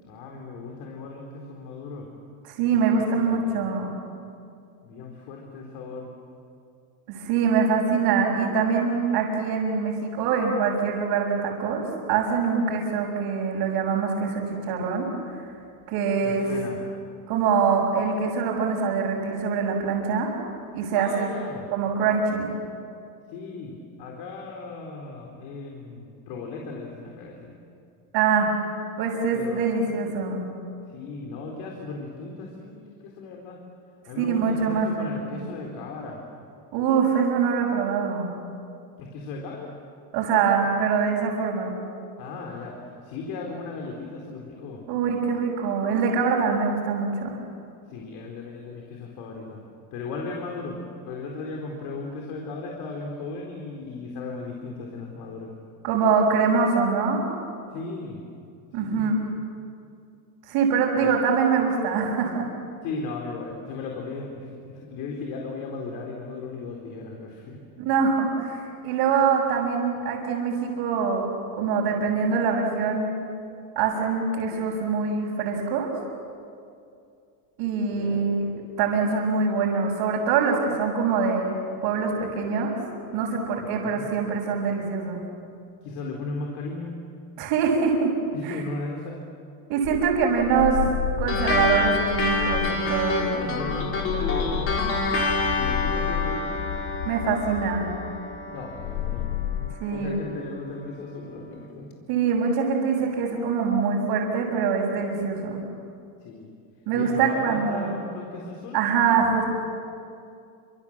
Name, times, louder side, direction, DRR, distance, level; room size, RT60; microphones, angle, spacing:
voice 1, 0.0-2.1 2.9-3.8 4.8-6.1 16.2-16.8 20.9-21.6 23.3-27.5 29.3-29.6 30.9-33.6 34.1-36.2 39.0-39.7 42.2-44.8 47.9-49.6 49.9-50.8 51.0-55.5 57.7-58.2 58.8-59.1 61.0-61.1 62.8-67.6 77.9-78.2 83.6-84.2 85.8-86.9 88.3-89.2 93.4-94.7 95.6-96.6 98.5-99.2 99.9-101.9 106.2-106.5 106.9-108.8, left 3 dB, 50° left, 0 dB, 4.3 m, -37 dB
voice 2, 2.4-3.9 7.1-15.1 15.9-16.6 17.3-20.3 20.7-21.3 21.7-22.5 28.1-28.5 29.0-30.4 34.2-35.4 36.7-38.3 40.1-41.7 44.9-47.4 55.8-57.2 58.7-59.2 60.5-62.4 67.8-71.3 71.6-73.1 73.7-75.9 77.6-78.4 78.8-81.5 81.8-82.8 83.1-85.2 87.4-88.1 88.4-88.6 89.7-90.8 91.2-93.5 97.0-97.9 99.8-100.2 102.1-105.6 106.9-107.9 108.7-109.4, right 5 dB, 55° right, -5 dB, 6.2 m, -24 dB
sound 1, 89.8-99.7, left 12 dB, 80° left, 1.3 m, -32 dB
sound 2, 91.3-100.1, left 2 dB, 30° left, 3.9 m, -28 dB
29.0 x 27.0 x 7.5 m, 2.5 s
supercardioid pair, 155°, 46 cm